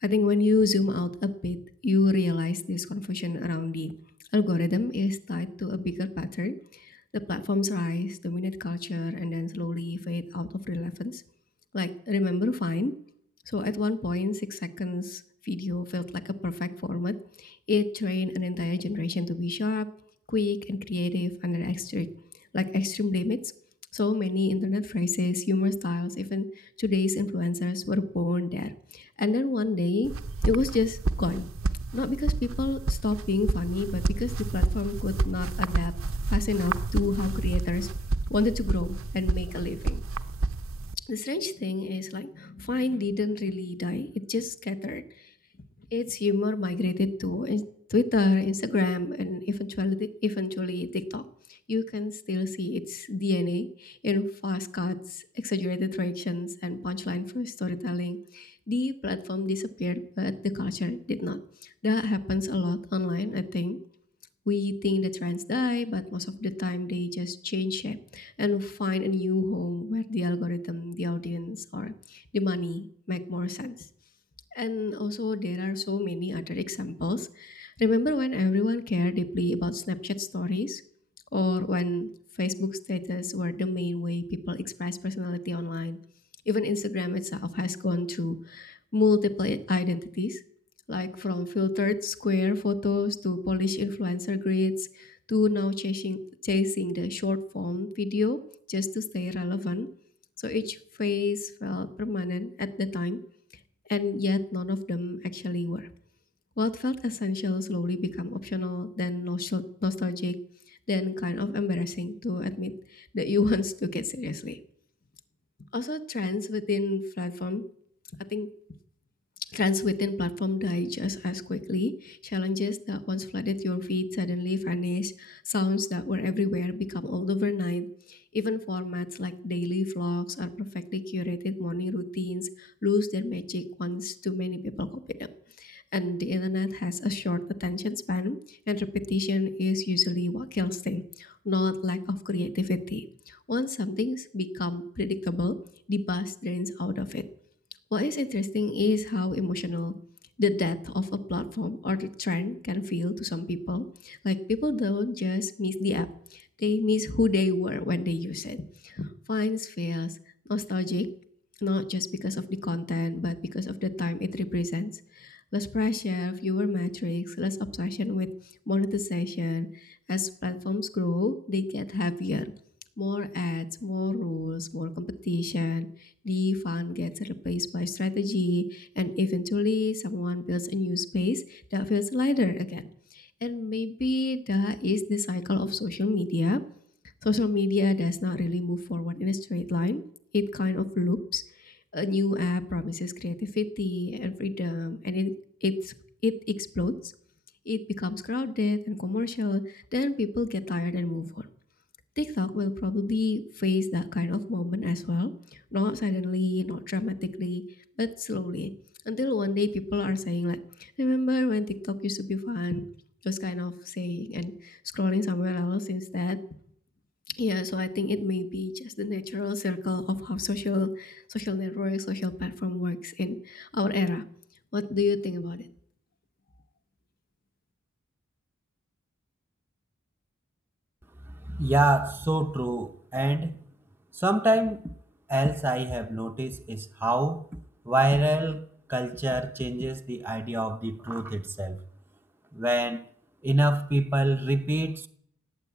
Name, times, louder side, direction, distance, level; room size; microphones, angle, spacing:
voice 1, 0.0-1.6 1.8-3.9 4.3-7.0 7.3-11.2 11.7-12.9 13.5-19.9 20.3-22.1 22.5-23.4 23.9-30.1 30.4-31.4 31.9-35.9 36.3-37.9 38.3-40.0 41.1-45.0 45.9-47.6 47.9-51.2 51.5-61.4 61.8-63.8 64.5-73.7 74.5-80.8 81.3-82.1 82.4-86.0 86.5-90.4 90.9-98.4 98.7-99.9 100.4-103.2 103.9-105.9 106.6-110.4 110.9-114.6 115.7-117.6 118.3-118.5 119.5-135.2 135.6-145.5 145.9-147.2 147.9-149.9 150.4-160.1 160.5-161.1 161.6-164.9 165.2-168.3 168.7-172.5 173.0-182.8 183.1-186.6 187.2-190.0 190.3-195.3 195.6-195.9 196.2-197.1 197.6-201.5 202.2-207.6 208.0-208.7 209.0-212.8 213.2-216.4 217.4-224.2 224.7-225.7, left 3 dB, 40° left, 1.1 m, -29 dB
sound 1, 30.0-41.0, right 3 dB, 70° right, 0.7 m, -30 dB
voice 2, 231.5-233.6 234.1-234.9 235.3-237.5 237.9-238.6 238.9-241.8 242.5-243.0 243.4-245.1, right 1 dB, 10° right, 0.7 m, -26 dB
18.0 x 9.4 x 8.5 m
head